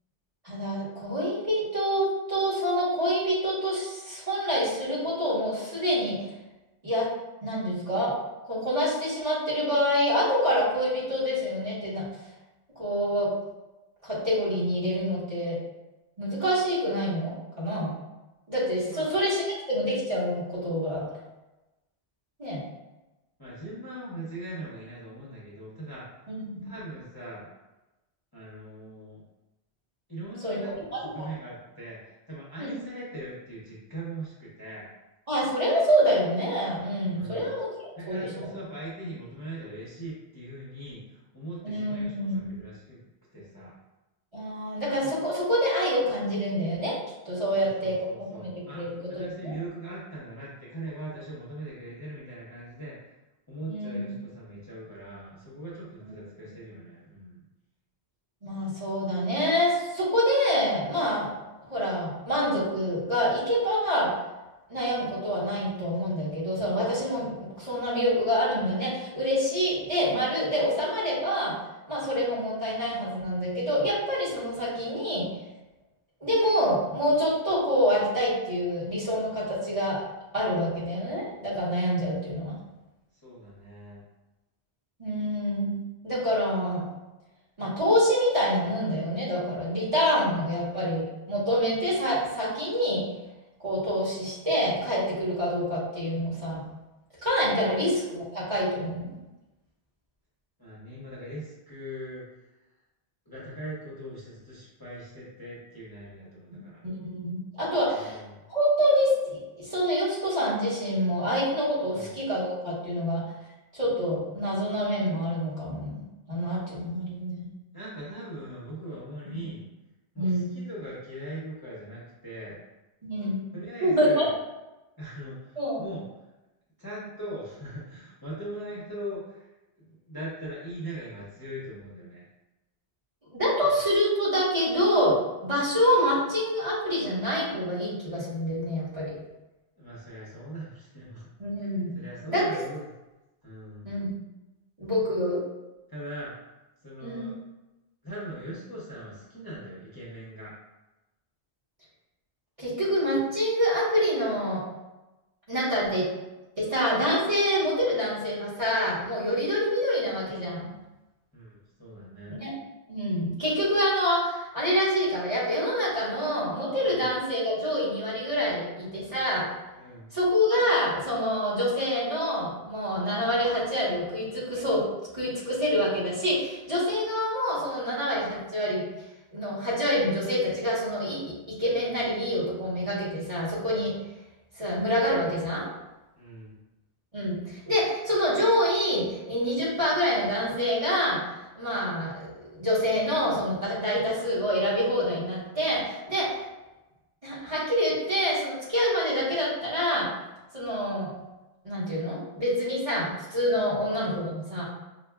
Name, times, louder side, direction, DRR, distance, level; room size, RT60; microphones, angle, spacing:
voice 1, 0.4-6.3 6.8-7.1 7.4-8.1 8.5-12.0 12.7-13.3 14.0-15.6 16.2-17.9 18.5-21.1 22.4-22.6 26.3-26.7 30.4-30.6 30.9-31.3 32.6-32.8 35.3-38.5 41.6-42.4 44.3-47.0 47.2-49.5 53.7-54.1 58.4-61.3 61.7-64.1 64.7-71.6 71.9-75.3 76.2-80.0 80.3-82.6 85.0-86.9 87.6-93.0 93.6-96.6 97.2-99.1 106.5-108.2 108.5-113.2 113.7-115.9 116.3-117.5 119.3-119.6 120.2-120.5 123.0-123.4 123.8-124.3 125.6-125.8 133.3-139.2 141.4-142.0 142.3-142.6 143.8-144.1 144.8-145.4 147.0-147.4 152.6-154.6 155.5-156.1 156.6-160.7 162.3-162.5 162.9-169.5 170.1-174.8 175.1-178.8 179.3-183.9 184.5-185.7 187.1-191.2 191.5-196.4 197.2-200.1 200.5-201.1 201.6-204.6, equal, 30° right, -9 dB, 1.3 m, -26 dB
voice 2, 23.4-26.0 26.6-27.5 28.3-29.2 30.1-34.9 37.1-37.5 38.0-43.0 43.3-43.7 47.5-53.0 53.5-57.4 83.2-84.0 97.4-97.5 100.6-102.2 103.3-106.8 107.9-108.4 111.9-112.1 117.7-119.6 120.1-122.6 123.5-124.3 125.0-126.0 126.8-129.5 129.8-132.2 139.8-141.3 141.9-142.9 143.4-143.9 145.9-146.3 146.8-147.3 148.0-150.5 161.3-162.4 166.9-167.0 169.8-170.1 186.2-186.5, right 1 dB, 25° left, -9 dB, 0.7 m, -40 dB
5.5 x 2.2 x 2.3 m, 1.0 s
omnidirectional pair, 1.1 m